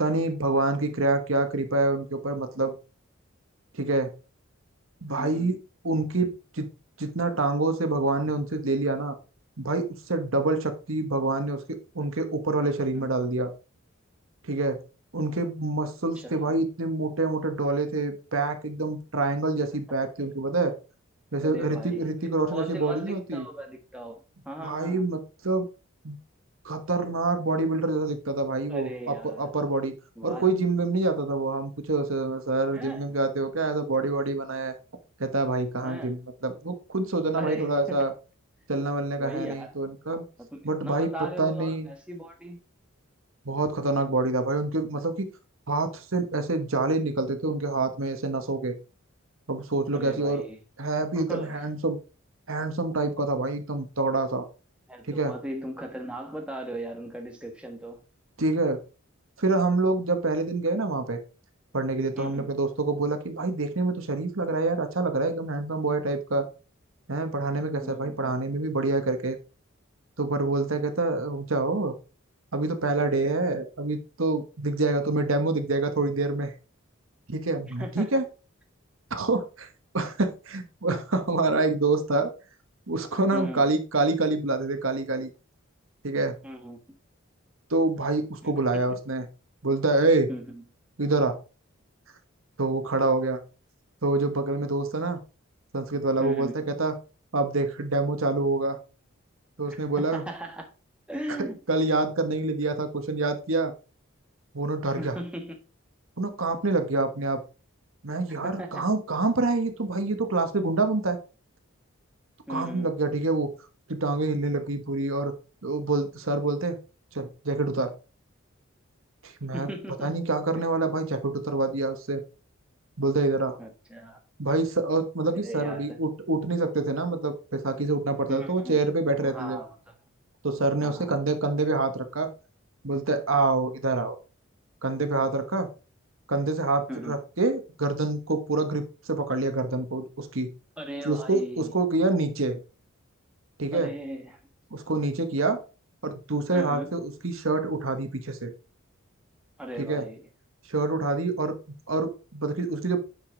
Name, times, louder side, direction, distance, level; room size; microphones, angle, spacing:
voice 1, 0.0-2.8 3.7-4.1 5.0-5.5 5.8-6.7 7.0-9.2 9.6-13.5 14.4-14.8 15.1-20.7 21.3-23.4 24.6-25.7 26.0-26.2 26.6-29.9 30.2-34.8 35.2-36.2 36.4-38.1 38.7-40.2 40.6-41.1 41.4-41.9 43.4-45.3 45.7-48.8 49.5-50.4 50.8-52.0 52.5-54.5 55.1-55.3 58.4-58.8 59.4-61.2 61.7-66.5 67.1-69.4 70.2-71.9 72.5-76.5 77.3-78.2 79.1-79.7 79.9-82.3 82.9-85.3 86.0-86.4 87.7-89.2 89.6-90.3 91.0-91.4 92.6-93.4 94.0-95.2 95.7-96.9 97.3-98.8 99.6-100.2 101.4-103.7 104.5-105.2 106.2-107.4 108.0-111.2 112.5-113.5 113.9-115.3 115.6-116.8 117.1-117.9 119.2-119.7 120.0-122.2 123.0-123.6 124.4-129.6 130.4-132.3 132.8-134.1 134.8-135.7 136.3-140.5 141.0-142.6 143.6-143.9 144.7-145.6 146.0-148.5 149.8-150.0 150.7-151.6 151.9-153.0, right 3 dB, 75° right, 1.3 m, -26 dB
voice 2, 5.2-5.5 12.9-13.1 16.1-16.6 21.4-22.1 22.5-25.0 28.7-29.5 30.2-30.5 32.7-33.2 35.8-36.2 37.4-38.0 39.2-39.7 40.4-42.6 49.9-50.6 51.1-51.6 54.9-58.0 62.1-62.5 67.8-68.3 77.7-78.2 83.3-83.7 86.4-86.8 88.7-89.0 90.3-90.6 96.2-96.7 99.7-100.7 101.1-101.6 105.0-105.6 108.3-108.9 112.5-112.9 119.5-120.1 123.6-124.2 125.3-126.0 128.3-128.8 129.2-129.9 130.8-131.2 136.9-137.2 140.8-141.7 143.7-144.4 146.5-146.9 149.6-150.3, right 1 dB, 5° right, 1.4 m, -38 dB
9.5 x 5.1 x 4.0 m
head